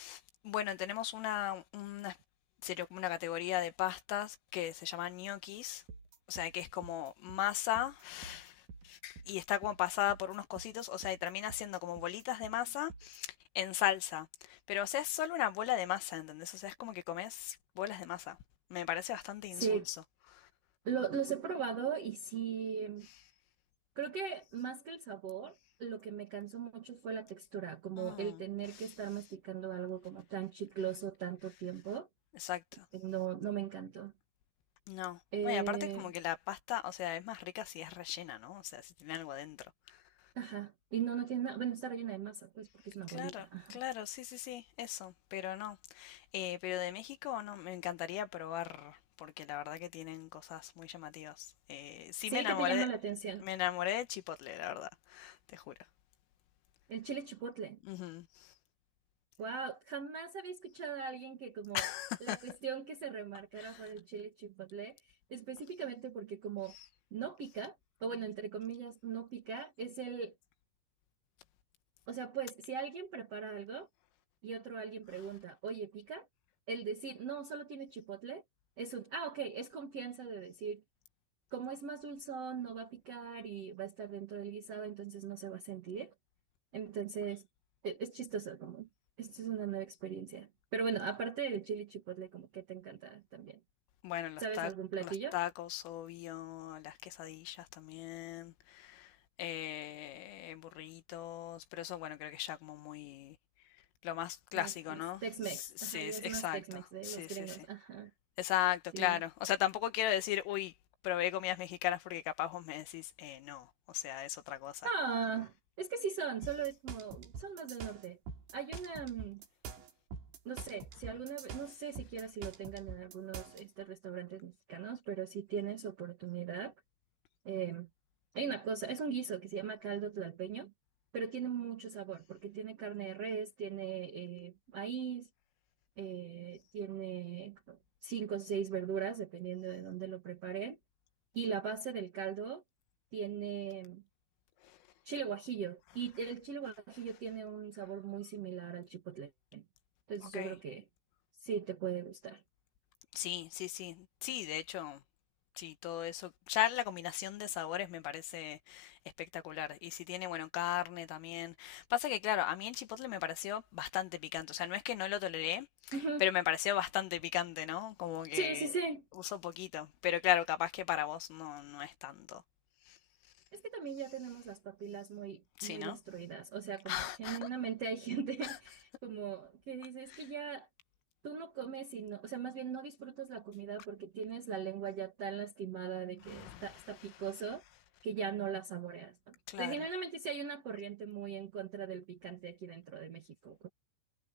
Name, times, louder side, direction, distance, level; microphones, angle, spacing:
voice 1, 0.0-2.2 2.6-5.8 6.3-18.4 18.7-20.0 20.3-20.5 28.0-28.4 28.8-28.9 32.4-32.9 34.9-39.6 39.9-40.0 43.1-52.9 53.4-55.8 57.9-58.5 61.7-62.4 63.6-63.9 66.7-66.9 94.0-94.7 95.0-103.4 104.0-107.6 108.4-110.7 111.0-114.8 144.6-144.8 150.3-150.6 153.1-155.0 155.6-168.7 169.4-172.4 172.9-173.0 175.6-176.0 176.9-177.5 178.4-178.6 180.1-180.2 186.3-186.8 189.5-189.7, left 13 dB, 85° left, 4.0 m, -37 dB
sound 1, 5.9-13.2, right 4 dB, 45° right, 3.5 m, -51 dB
voice 2, 19.5-19.8 20.8-23.1 23.9-32.1 32.9-34.1 35.3-36.1 40.3-43.8 52.3-53.4 56.9-57.8 59.4-61.8 62.2-65.0 65.3-66.7 67.1-67.7 68.0-70.3 72.1-73.9 74.4-76.3 76.7-78.4 78.8-80.8 81.5-86.1 86.7-87.4 87.8-88.9 89.2-93.6 94.4-95.4 104.5-108.1 108.9-109.2 114.8-118.2 118.5-119.4 120.4-126.7 127.4-127.9 128.3-130.7 131.1-135.3 136.0-140.8 141.3-142.6 143.1-144.0 145.0-149.6 150.1-150.8 151.4-152.4 165.9-166.2 168.3-169.0 173.5-180.7 181.2-187.6 188.0-193.7, right 7 dB, 80° right, 1.4 m, -39 dB
sound 2, 116.4-123.6, right 5 dB, 65° right, 5.4 m, -46 dB
omnidirectional pair, 5.7 m